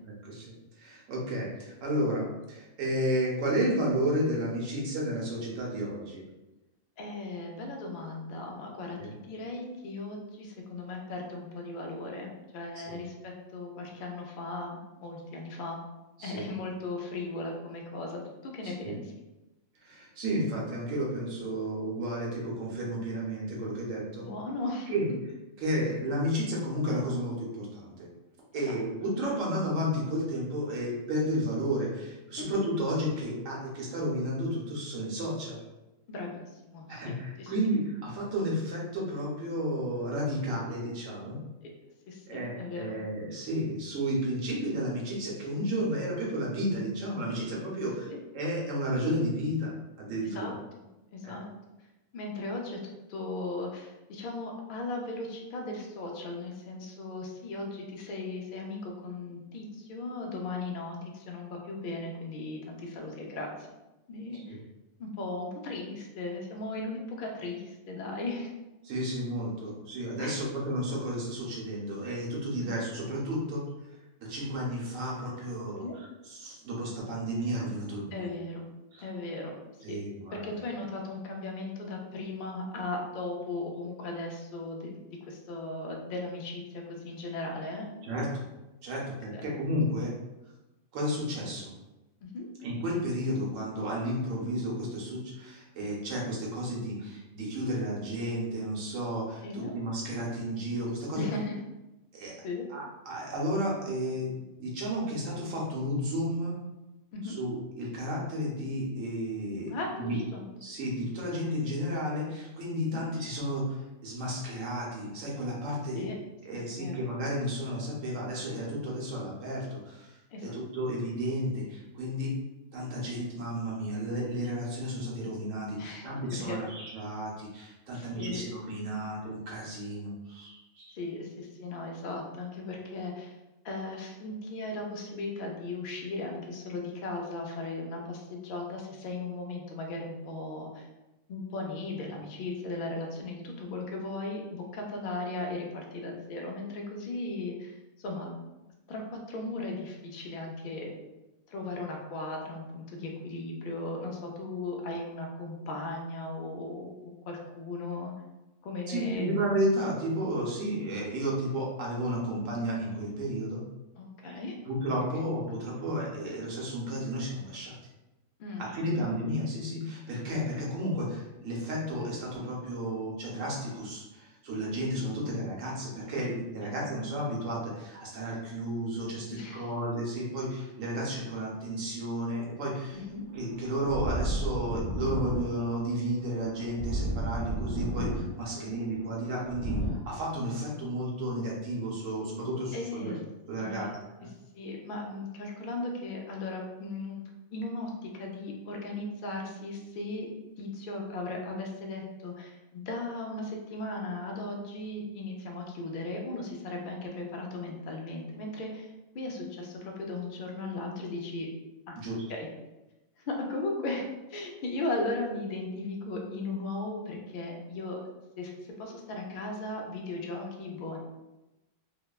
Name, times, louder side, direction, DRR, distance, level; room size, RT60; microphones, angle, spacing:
voice 1, 0.2-6.2 9.0-9.1 12.9-13.0 16.2-16.4 18.8-19.0 19.8-24.2 24.9-25.1 25.6-28.1 28.5-35.6 36.9-41.4 42.3-50.5 51.2-51.4 64.3-64.6 68.8-73.6 74.2-75.9 76.3-78.3 78.9-79.0 79.8-80.4 88.0-88.4 88.8-90.1 90.9-91.7 92.6-101.3 102.1-102.3 102.7-106.5 107.2-110.2 110.6-113.8 114.0-116.0 116.4-120.1 120.4-122.3 122.7-130.9 158.9-163.6 164.2-164.4 164.7-167.8 168.6-183.0 183.3-189.8 190.1-193.1 193.5-193.9 194.2-194.3 211.9-212.2, equal, 70° right, -3 dB, 1.1 m, -32 dB
voice 2, 7.0-15.8 16.2-19.1 24.2-24.9 28.7-28.8 32.4-32.5 36.1-37.5 42.1-43.0 48.1-48.2 50.2-50.5 50.8-51.4 52.1-63.7 64.1-64.6 65.0-68.5 70.2-70.4 72.6-72.7 75.8-75.9 78.1-78.6 79.0-79.5 79.9-80.0 80.3-87.9 89.3-89.5 92.2-92.5 99.4-99.8 101.1-101.5 102.4-102.7 107.1-107.4 109.7-110.5 112.9-113.0 116.0-116.1 116.5-117.0 120.3-120.5 125.8-126.6 127.9-128.4 131.0-133.4 133.6-140.9 141.3-147.8 148.0-148.3 148.9-149.0 149.3-150.9 151.5-156.9 157.3-158.1 158.6-159.3 160.6-160.7 163.9-164.6 168.4-169.0 179.3-179.7 182.9-183.2 188.6-188.8 192.7-193.2 193.6-193.9 194.5-197.2 197.5-200.3 200.6-208.9 209.1-211.5 211.9-212.0 212.3-212.5 213.2-218.0 218.4-221.0, left 2 dB, 80° left, 1 dB, 0.4 m, -37 dB
sound 1, 182.8-189.9, right 1 dB, 50° right, 0.6 m, -33 dB
2.9 x 2.1 x 2.2 m, 1.0 s
omnidirectional pair, 1.4 m